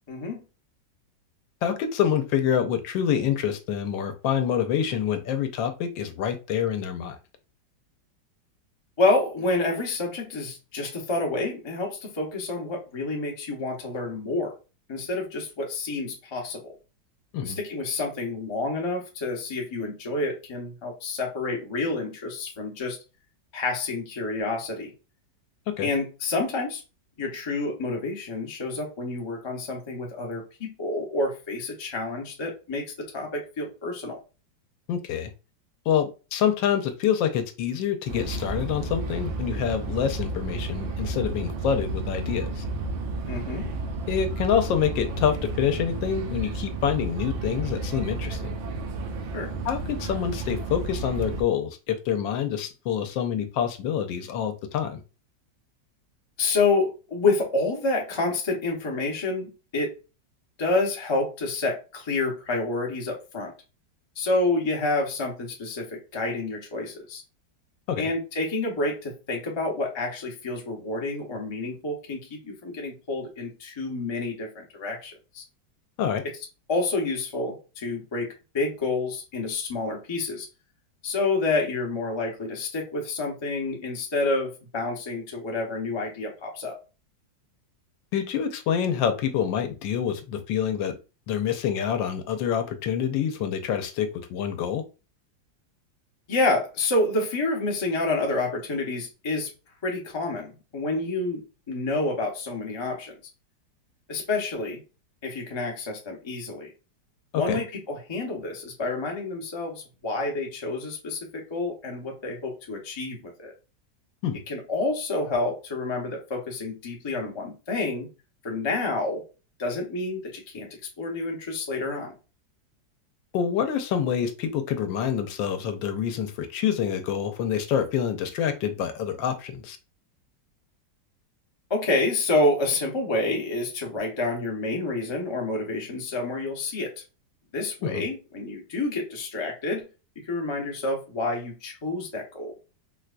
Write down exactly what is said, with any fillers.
hmm How could someone figure out what truly interests them or find motivation when every topic is right there in their mind? Well, when every subject is just a thought away, it helps to focus on what really makes you want to learn more instead of just what seems possible. And Hmm. sticking with something long enough to see if you enjoy it can help separate real interests from just passing curiosity. Okay. And sometimes your true motivation shows up when you work on something with other people or face a challenge that makes the topic feel personal. Okay. Well, sometimes it feels like it's easier to get started on something when you have less information instead of being flooded with ideas. hmm It can also make it tough to finish anything when you keep finding new things that seem interesting. Sure. How can someone stay focused on their goals if their mind is full of so many possibilities all of the time? So, with all that constant information, it does help to set clear priorities up front. So, you have something specific guiding your choices. Okay. And taking a break to think about what actually feels rewarding or meaningful can keep you from getting pulled in too many different directions. All right. It's also useful to break big goals into smaller pieces so that you're more likely to stick with something instead of bouncing to whatever new idea pops up. Could you explain how people might deal with the feeling that they're missing out on other opportunities when they try to stick with one goal? Yeah, so the fear of missing out on other opportunities is pretty common when you know about so many options, especially if you can access them easily. One way Okay. people handle this is by reminding themselves why they chose a specific goal and what they hope to achieve with it. Hmm. It can also help to remember that focusing deeply on one thing for now doesn't mean that you can't explore new interests later on. Well, what are some ways people could remind themselves of their reasons for choosing a goal when they start feeling distracted by other options? Okay, so a simple way is to write down your main reason or motivation somewhere you'll see it. This Hmm. way, when you do get distracted, you can remind yourself why you chose that goal.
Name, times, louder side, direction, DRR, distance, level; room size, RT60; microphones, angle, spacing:
voice 1, 0.1-0.4 9.0-14.5 14.9-16.7 17.4-23.0 23.5-24.9 25.8-26.8 27.2-34.2 43.3-43.6 49.3-49.5 56.4-59.9 60.6-63.5 64.2-67.2 68.0-75.4 76.7-80.5 81.0-86.8 96.3-99.5 99.8-103.1 104.1-104.8 105.2-106.7 107.3-113.5 114.5-118.1 118.4-119.2 119.6-120.7 121.0-122.1 131.7-136.9 137.5-139.8 140.2-142.5, left 2 dB, 35° left, 0 dB, 0.4 m, -28 dB
voice 2, 1.6-7.2 17.3-17.6 25.7-25.9 34.9-35.3 35.9-42.6 44.1-48.6 49.6-55.0 67.9-68.1 76.0-76.2 88.1-90.9 91.3-94.8 107.3-107.6 114.2-114.4 123.3-129.8 137.8-138.1, left 8 dB, 80° left, 7 dB, 1.3 m, -26 dB
sound 1, 38.1-51.4, right 2 dB, 85° right, 1.4 m, -32 dB
4.4 x 2.2 x 2.4 m, 0.31 s
omnidirectional pair, 2.0 m